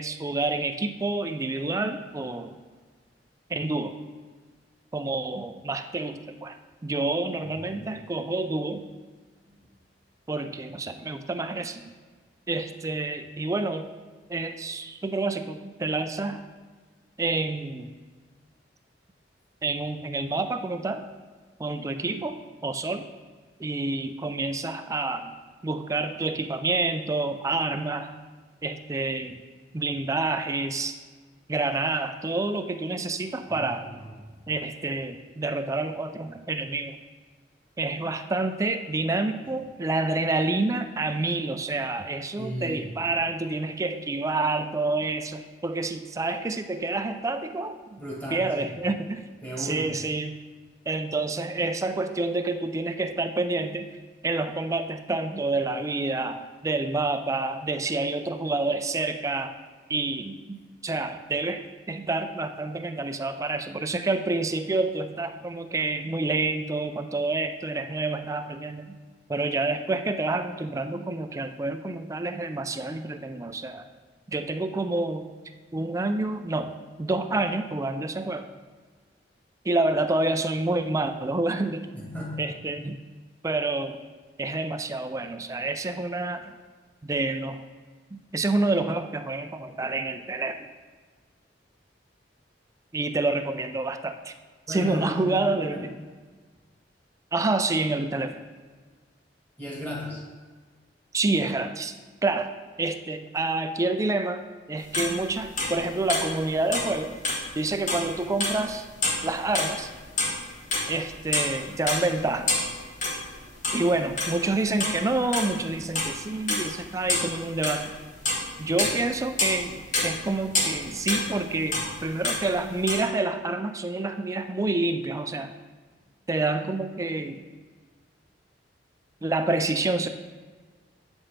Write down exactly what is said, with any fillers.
¿Es jugar en equipo, individual o en dúo? Como más te guste. Bueno, yo normalmente escojo dúo porque, no sé, me gusta más eso. Este, y bueno, es súper básico. Te lanzas en, en, un- en el mapa como tal, con tu equipo o solo, y comienzas a buscar tu equipamiento, armas, este, blindajes, granadas, todo lo que tú necesitas para este, derrotar a los otros enemigos. Es bastante dinámico, la adrenalina a mil, o sea, eso te Sí, dispara, tú tienes que esquivar todo eso, porque si sabes que si te quedas estático, brutal, sí. pierdes. De Sí, una. sí. Entonces, esa cuestión de que tú tienes que estar pendiente en los combates tanto de la vida, del mapa, de si hay otros jugadores cerca, y, o sea, debes estar bastante mentalizado para eso. Por eso es que al principio tú estás como que muy lento con todo esto, eres nuevo, estás aprendiendo. Pero ya después que te vas acostumbrando como que al juego como tal es demasiado entretenido. O sea, yo tengo como un año, no, dos años jugando ese juego. Y la verdad todavía soy muy malo jugando. Este, pero es demasiado bueno. O sea, ese es una de los, ese es uno de los juegos que juego como tal en el teléfono. Y te lo recomiendo bastante. Si no Bueno, lo has jugado, deberías. Ajá, sí, en el teléfono. y es gratis. Sí, es gratis. Claro, este, aquí el dilema es que muchas, por ejemplo, la comunidad del juego dice que cuando tú compras las armas, este, te dan ventaja. Y bueno, muchos dicen que no, muchos dicen que sí, eso está ahí como en un debate. Yo pienso que es como que sí, porque primero que las miras de las armas son unas miras muy limpias, o sea, te dan como que la precisión.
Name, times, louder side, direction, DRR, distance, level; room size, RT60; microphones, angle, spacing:
voice 1, 0.0-2.5 3.5-3.9 4.9-8.9 10.3-11.8 12.5-13.9 14.3-16.4 17.2-17.9 19.6-21.1 21.6-22.3 22.6-23.1 23.6-25.3 25.6-28.1 28.6-29.4 29.7-31.0 31.5-33.9 34.5-37.0 37.8-48.0 48.3-49.2 49.6-50.4 50.9-53.9 54.2-59.5 59.9-69.0 69.3-73.8 74.3-75.3 75.7-76.7 77.0-78.5 79.6-81.9 82.4-83.0 83.4-84.0 84.4-86.5 87.0-87.6 88.1-90.7 92.9-94.3 94.7-95.9 97.3-98.4 101.1-101.9 102.2-107.2 107.6-108.9 109.2-109.9 110.9-112.5 113.7-117.9 118.6-125.5 126.3-127.4 129.2-130.1, right 2 dB, 20° right, 8 dB, 0.3 m, -28 dB
voice 2, 34.0-34.3 39.4-39.6 42.4-42.9 48.0-48.6 49.4-50.0 81.9-82.4 94.7-95.9 99.6-100.2, equal, 10° left, -4 dB, 1.6 m, -35 dB
Pendulum clock, 104.9-106.4 106.6-107.0 107.2-108.1 108.4-108.8 109.0-110.4 110.7-113.4 113.6-113.8 114.1-115.5 116.0-116.2 116.5-118.0 118.3-118.4 118.7-119.6 119.9-121.9 122.2-122.9, left 2 dB, 45° left, 1.3 m, -27 dB
8.0 x 5.7 x 3.3 m, 1.4 s
head